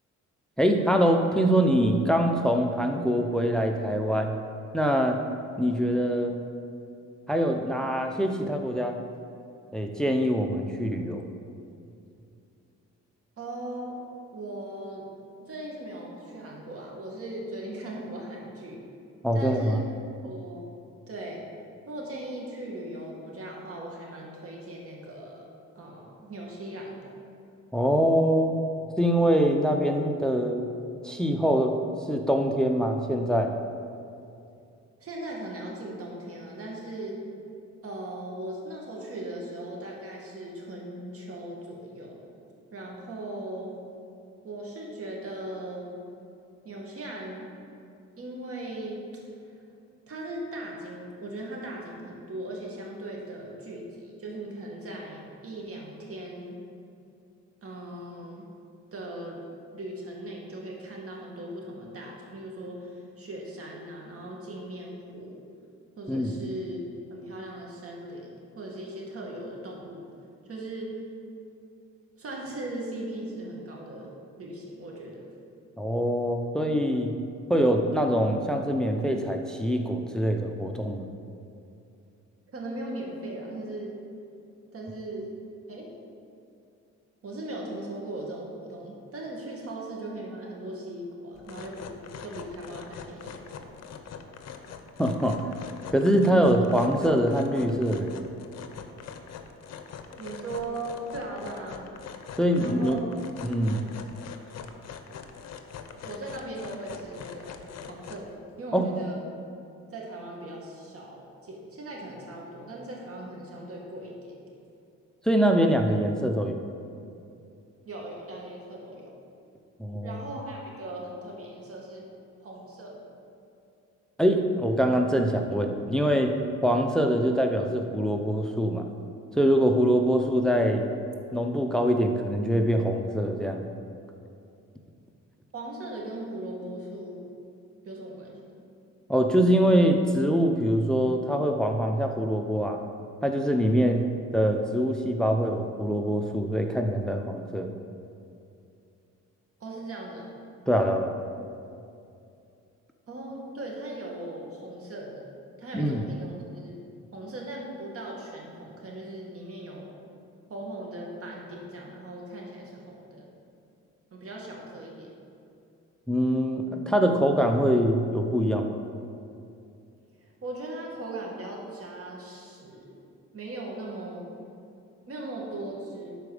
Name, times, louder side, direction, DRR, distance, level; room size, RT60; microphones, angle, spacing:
voice 1, 0.6-4.4 4.7-5.2 5.6-6.4 7.3-9.0 9.7-11.2 19.2-19.8 27.7-28.5 29.0-30.6 31.0-31.8 32.1-33.6 66.1-66.3 75.8-77.2 77.5-81.1 95.0-95.4 95.9-98.1 102.4-103.0 103.4-103.9 108.7-108.9 115.3-116.6 119.8-120.2 124.2-126.4 126.6-128.8 129.4-130.9 131.3-133.7 139.1-142.8 143.2-144.1 144.3-147.7 150.7-151.2 155.7-156.0 166.1-168.8, equal, ahead, 4 dB, 0.7 m, -24 dB
voice 2, 13.4-14.0 14.3-15.1 15.4-18.8 19.3-19.9 20.2-20.6 21.1-21.4 21.9-25.5 25.8-27.2 35.0-37.2 37.8-42.2 42.7-43.7 44.4-46.0 46.6-47.5 48.2-49.1 50.1-56.6 57.6-58.5 58.9-59.4 59.7-65.4 66.0-66.8 67.1-70.1 70.4-71.0 72.2-74.1 74.4-75.3 82.5-83.9 84.7-85.3 85.7-85.9 87.2-92.0 92.2-93.7 100.2-101.9 102.6-103.0 106.0-107.5 107.9-109.2 109.9-114.6 117.9-119.1 120.0-122.1 122.4-123.1 135.5-137.2 137.8-138.4 149.6-150.3 153.1-155.2 155.6-156.8 157.1-159.9 160.5-163.3 164.1-165.1 170.2-173.0 173.3-174.3 175.1-176.1, right 1 dB, 50° right, -2 dB, 2.1 m, -38 dB
sound 1, 91.3-108.3, left 7 dB, 60° left, 0.8 m, -43 dB
12.0 x 4.5 x 5.0 m, 2.5 s
cardioid pair, 90°, 30 cm